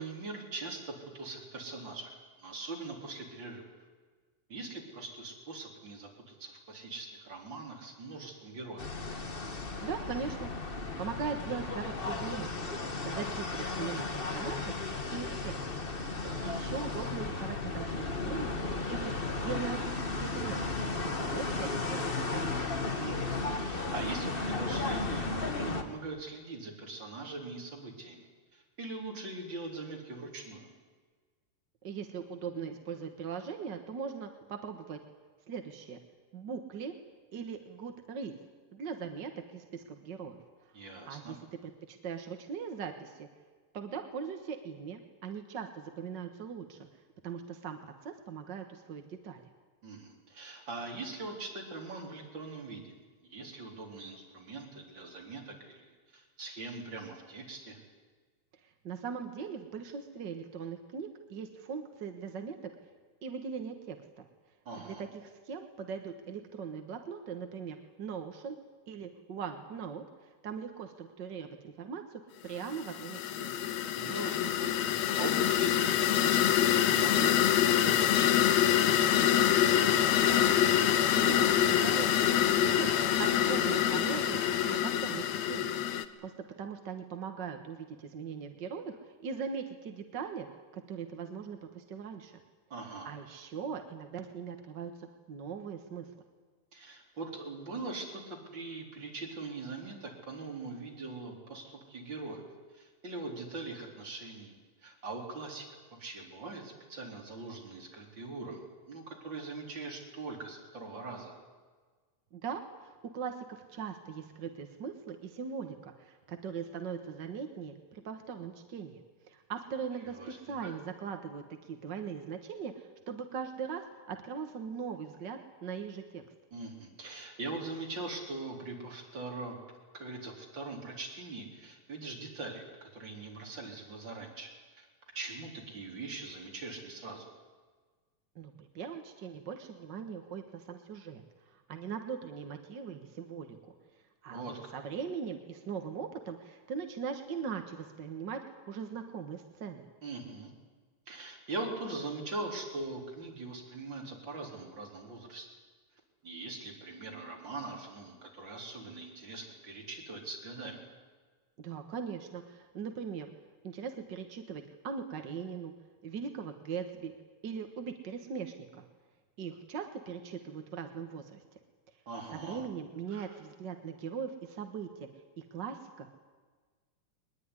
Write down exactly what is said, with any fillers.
Мир часто путался в персонажах, особенно после перерывов. Есть ли простой способ не запутаться в классических романах с множеством героев? Да, конечно. Помогает сделать короткие заметки, зачитывать имена персонажей и сеттинг. Еще удобно рисовать небольшие сцены, это делает А есть ли приложения, которые помогают следить за персонажами и событиями? Или лучше их делать заметки вручную? Если удобно использовать приложение, то можно попробовать следующее. Букли или Goodreads для заметок и списков героев. А Ясно. если ты предпочитаешь ручные записи, тогда пользуйся ими. Они часто запоминаются лучше, потому что сам процесс помогает усвоить детали. Мгм. А если вот читать роман в электронном виде, есть ли удобные инструменты для заметок или схем прямо в тексте? На самом деле в большинстве электронных книг есть функции для заметок и выделения текста. Для Ага. таких схем подойдут электронные блокноты, например, Notion или OneNote. Там легко структурировать информацию прямо во время чтения. А вот если все-таки читать роман в электронном виде, стоит ли переключаться на цифровой формат или лучше оставить заметки в повторной чтении? Просто потому, что они помогают увидеть изменения в героях и заметить те детали, которые ты, возможно, пропустил раньше. Ага. А еще иногда с ними открываются новые смыслы. Вот было что-то при перечитывании заметок по-новому видел поступки героев? Или вот детали их отношений? А у классиков вообще бывают специально заложенные скрытые уровни, ну, которые замечаешь только со второго раза? Да, у классиков часто есть скрытые смыслы и символика, которые становятся заметнее при повторном чтении. Авторы иногда Ясненько. специально закладывают такие двойные значения, чтобы каждый раз открывался новый взгляд на их же текст. Мгм. Я вот замечал, что при повторо, как говорится, втором прочтении видишь детали, которые не бросались в глаза раньше. Почему такие вещи замечаешь не сразу? Но при первом чтении больше внимания уходит на сам сюжет, а не на внутренние мотивы или символику. А Вот вот со как. временем и с новым опытом ты начинаешь иначе воспринимать уже знакомые сцены. Мгм. Я вот тоже замечал, что книги воспринимаются по-разному в разном возрасте. Есть ли примеры романов, ну, которые особенно интересно перечитывать с годами? Да, конечно. Например, интересно перечитывать Анну Каренину, Великого Гэтсби или «Убить пересмешника». Их часто перечитывают в разном возрасте. Со Ага. временем меняется взгляд на героев и события, и классика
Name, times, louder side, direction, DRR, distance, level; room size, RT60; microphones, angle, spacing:
voice 1, 0.0-3.6 4.5-8.9 16.2-16.5 23.0-28.3 28.5-30.7 40.7-41.4 49.8-52.9 53.2-57.8 64.7-65.0 74.0-80.3 92.7-93.1 96.7-102.4 102.7-104.6 104.8-111.4 120.0-120.7 126.5-129.6 129.9-134.9 135.1-137.3 144.3-144.7 150.0-150.5 151.1-155.5 156.2-160.9 172.1-172.6 173.1-173.4, right 3 dB, 35° right, 1 dB, 4.5 m, -42 dB
sound 1, 8.8-25.8, left 3 dB, 45° left, 0.7 m, -35 dB
voice 2, 9.8-10.5 11.0-12.8 13.0-14.8 15.1-15.6 16.4-20.7 21.0-22.5 31.8-35.0 35.5-36.0 36.3-36.9 37.3-38.3 38.7-40.7 41.0-43.3 43.7-46.8 47.2-49.4 58.6-62.7 63.2-64.2 64.8-68.6 68.9-73.6 81.1-82.9 83.2-84.4 84.7-85.8 86.2-86.3 86.6-90.5 90.7-92.3 93.0-96.1 112.3-119.0 119.3-126.2 138.3-141.2 141.5-143.7 144.2-149.8 161.6-163.3 163.6-165.7 166.0-167.1 167.4-168.8 169.4-171.6 172.3-175.1 175.4-176.1, right 6 dB, 50° right, 6 dB, 1.4 m, -40 dB
sound 2, 72.7-86.0, left 10 dB, 65° left, 1.9 m, -26 dB
sound 3, 79.5-84.8, left 1 dB, 20° left, 3.3 m, -41 dB
22.0 x 21.0 x 9.8 m, 1.4 s
omnidirectional pair, 3.8 m